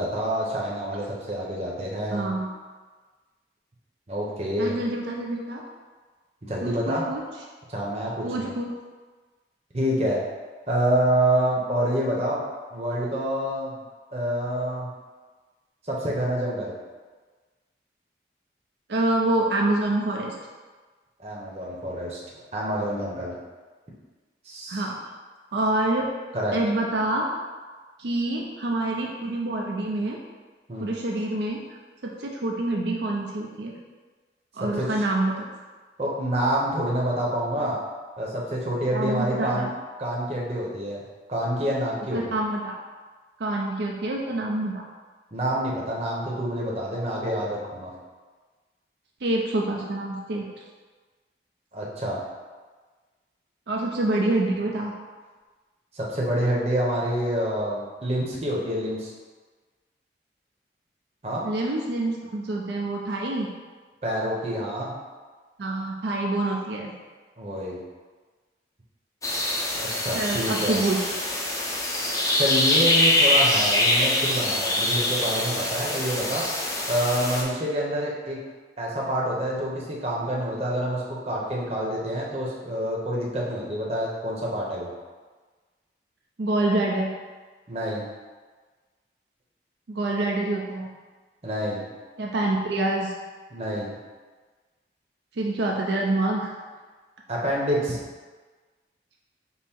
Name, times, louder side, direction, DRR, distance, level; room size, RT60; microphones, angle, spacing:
voice 1, 0.0-2.3 4.1-4.8 6.4-7.0 7.7-8.5 9.7-10.2 10.7-12.4 12.7-13.8 14.1-14.9 15.8-16.7 21.2-23.3 24.4-24.9 26.3-26.6 30.7-30.9 34.8-34.9 36.0-37.8 38.2-39.7 40.0-41.0 41.3-42.4 45.3-47.9 51.7-52.2 55.9-59.1 61.2-61.4 64.0-65.0 67.4-67.8 69.7-70.8 72.3-76.5 76.9-78.4 78.8-84.9 87.7-88.0 91.4-91.9 93.5-94.0 97.3-98.0, right 1 dB, 35° right, -4 dB, 0.8 m, -27 dB
voice 2, 2.1-2.5 4.6-5.6 6.6-7.2 8.2-8.7 18.9-20.3 24.7-25.0 25.5-26.1 26.5-27.3 28.0-30.2 30.8-31.6 32.0-33.7 34.5-35.5 38.9-39.7 42.1-42.8 43.4-44.9 49.2-50.5 53.7-54.9 61.4-63.5 65.6-66.9 70.1-71.0 86.4-87.1 89.9-90.9 92.2-93.1 95.3-96.6, right 2 dB, 75° right, -1 dB, 0.5 m, -26 dB
sound 1, 69.2-77.4, left 1 dB, 20° left, 0.5 m, -24 dB
5.4 x 2.0 x 4.4 m, 1.4 s
head